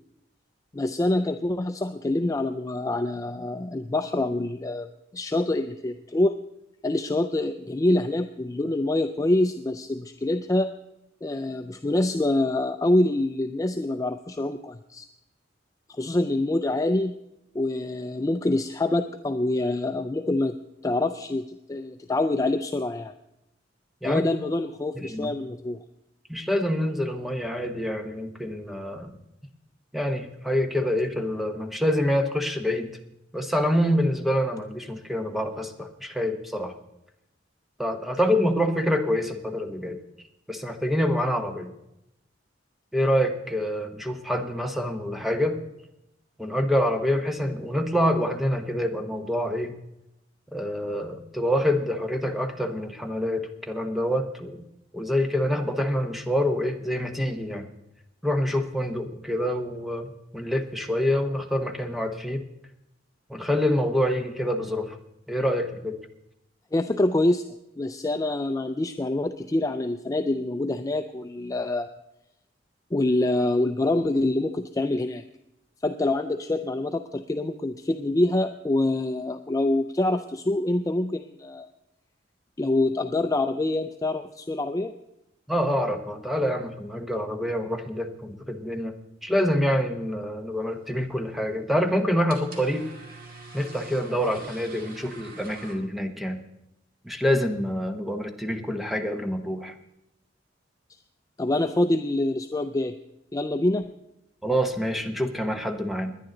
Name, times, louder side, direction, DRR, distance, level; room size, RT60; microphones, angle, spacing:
voice 1, 0.7-4.9 5.1-6.3 6.8-10.7 11.2-15.1 15.9-17.1 17.5-20.6 20.8-23.1 24.0-25.8 66.7-67.4 67.8-71.9 72.9-75.2 75.8-81.7 82.6-84.9 101.4-102.9 103.3-103.8, left 2 dB, 20° left, 8 dB, 0.4 m, -25 dB
voice 2, 24.9-25.4 26.3-29.1 29.9-32.9 33.3-36.7 37.8-40.0 40.5-41.7 42.9-45.6 46.4-49.7 50.5-54.6 54.9-57.7 58.2-62.4 63.3-65.0 65.3-66.0 85.5-92.9 93.5-96.4 97.0-99.7 104.4-106.2, equal, ahead, 6 dB, 1.0 m, -26 dB
sound 1, 90.5-95.7, right 3 dB, 50° right, 2.2 m, -46 dB
20.5 x 10.5 x 3.9 m, 0.87 s
head